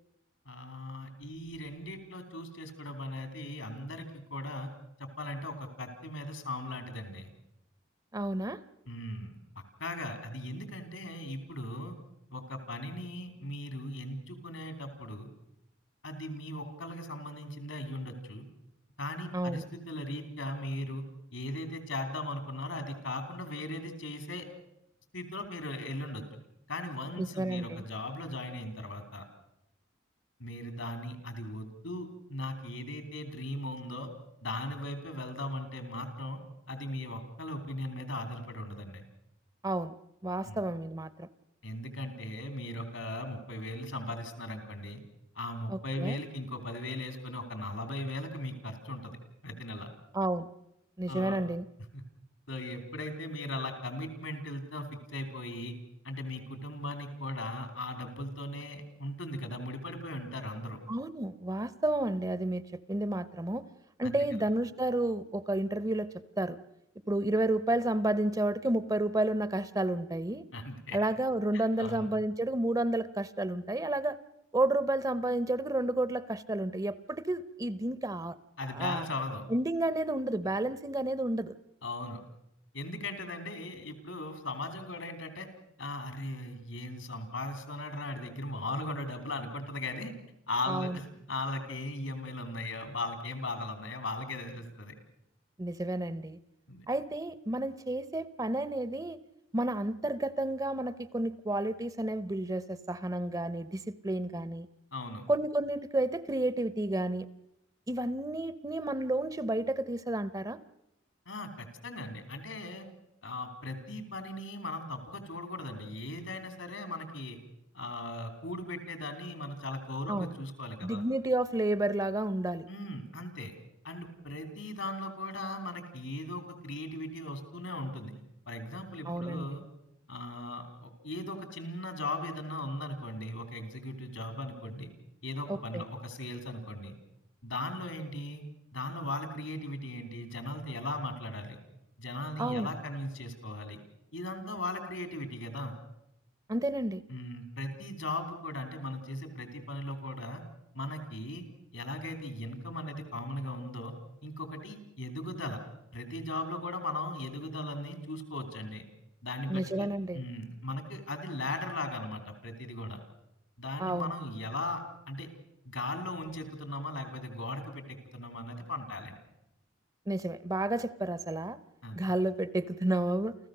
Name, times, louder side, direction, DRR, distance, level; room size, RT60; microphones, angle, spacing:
voice 1, 0.4-4.7 5.0-7.3 8.9-9.4 9.8-11.9 12.3-15.3 16.0-18.5 19.0-21.0 21.3-24.5 25.1-26.2 26.7-29.2 30.4-34.1 34.4-36.4 36.7-39.0 40.4-40.6 41.6-45.0 45.3-49.2 49.4-49.9 51.1-51.4 51.9-52.0 52.5-55.8 56.0-60.8 64.0-64.4 70.5-71.0 71.5-72.1 78.6-79.4 81.8-82.2 82.7-85.5 85.8-90.1 90.5-94.9 96.7-96.9 104.9-105.2 111.2-112.8 113.2-117.4 117.7-121.0 122.7-123.5 123.8-128.1 128.5-129.6 130.1-134.9 135.2-136.9 137.4-138.4 138.7-141.6 142.0-143.8 144.1-145.8 147.1-150.4 150.7-151.4 151.7-153.9 154.2-155.6 155.9-158.8 159.2-159.9 160.1-163.0 163.6-165.3 165.6-169.2 171.8-172.1, left 1 dB, 85° left, 8 dB, 3.4 m, -38 dB
voice 2, 8.1-8.6 19.3-19.6 27.2-27.8 39.6-39.9 40.2-41.3 45.7-46.2 50.1-50.5 51.0-51.6 60.9-62.6 62.9-63.6 64.0-66.1 66.4-66.6 67.1-70.4 70.9-74.2 74.5-78.4 78.7-79.1 79.5-81.5 90.7-91.0 95.6-96.4 96.9-99.2 99.5-104.7 105.3-107.3 107.9-110.6 120.1-120.3 120.8-122.7 129.1-129.4 135.5-135.8 142.4-142.7 146.5-147.0 159.5-160.2 163.8-164.1 170.1-171.6 171.9-173.4, right 1 dB, 20° right, 16 dB, 0.7 m, -31 dB
28.5 x 15.0 x 6.6 m, 0.85 s
head